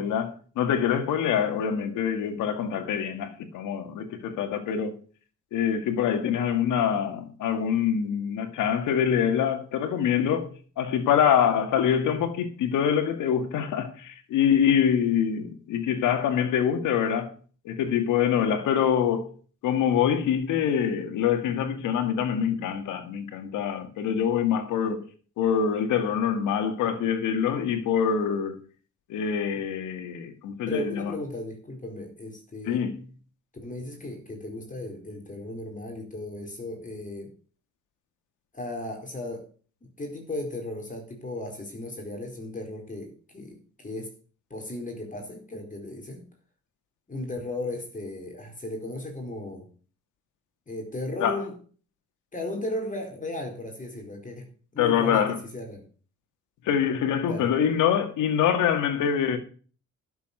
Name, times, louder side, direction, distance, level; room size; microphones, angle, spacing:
voice 1, 0.0-5.0 5.5-17.3 17.6-19.3 19.6-25.1 25.4-28.6 29.1-31.1 32.7-33.0 51.2-51.4 54.8-55.4 56.7-59.4, left 8 dB, 90° left, 2.1 m, -25 dB
voice 2, 30.6-32.8 33.6-37.4 38.5-39.5 39.8-44.2 44.5-46.2 47.1-49.7 50.7-51.6 52.3-55.9 57.3-57.5, left 1 dB, 25° left, 4.5 m, -36 dB
12.0 x 7.2 x 6.7 m
cardioid pair, 90°, 30 cm